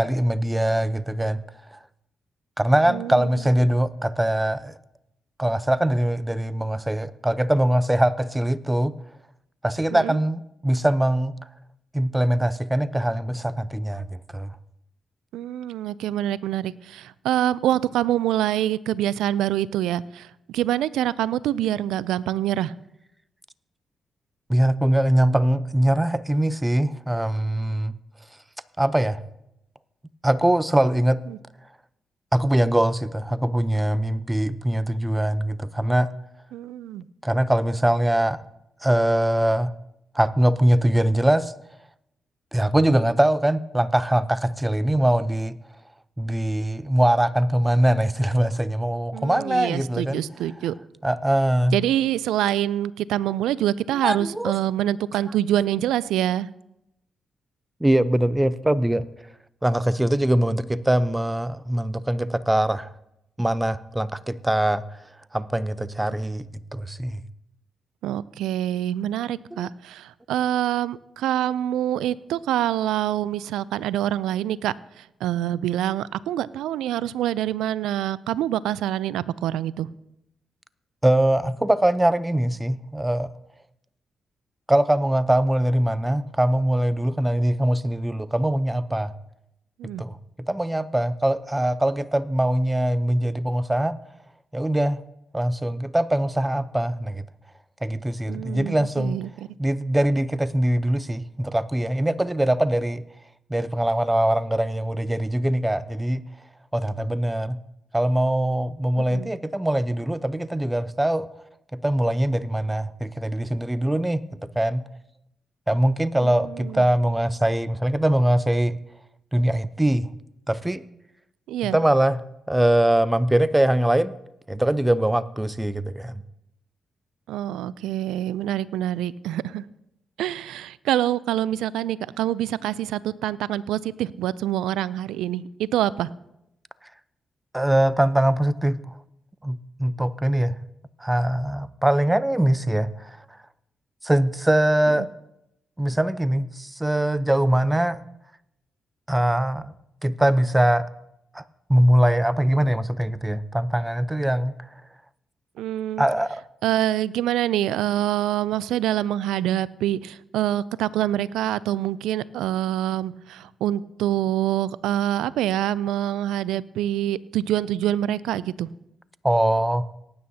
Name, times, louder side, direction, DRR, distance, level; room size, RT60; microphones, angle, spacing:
voice 1, 0.0-1.4 1.7-1.8 2.6-4.7 5.4-8.9 9.6-11.3 11.9-14.1 14.3-14.6 24.5-27.9 28.8-29.2 30.2-31.2 32.3-36.1 37.2-38.4 38.8-39.7 40.1-41.5 42.5-45.6 46.2-50.2 51.0-51.8 54.0-54.6 57.8-59.0 59.6-62.9 63.4-64.8 65.3-67.2 69.5-69.7 81.0-83.3 84.7-89.1 90.0-90.2 90.5-94.0 94.5-95.0 95.3-97.2 97.8-99.2 99.6-103.0 103.5-106.2 106.7-107.6 107.9-111.3 111.7-114.2 114.6-114.8 115.7-118.8 119.3-120.1 120.5-120.8 121.7-122.2 122.5-124.2 124.5-126.2 137.5-139.0 139.4-140.6 141.0-143.2 144.0-145.1 145.8-148.0 149.1-149.7 150.0-150.9 151.3-151.4 151.7-154.6 156.0-156.4 169.2-169.9, right 1 dB, 15° right, 15 dB, 0.7 m, -22 dB
voice 2, 2.9-3.3 9.9-10.2 15.3-22.7 31.3-31.4 36.5-37.0 49.1-50.7 51.7-56.5 68.0-79.9 89.8-90.0 98.3-99.5 109.1-109.3 116.2-116.8 121.5-121.8 127.3-129.6 130.2-136.1 155.6-156.1 156.6-168.7, right 12 dB, 85° right, 19 dB, 0.3 m, -26 dB
18.5 x 9.5 x 2.8 m, 0.84 s
supercardioid pair, 45°, 0 cm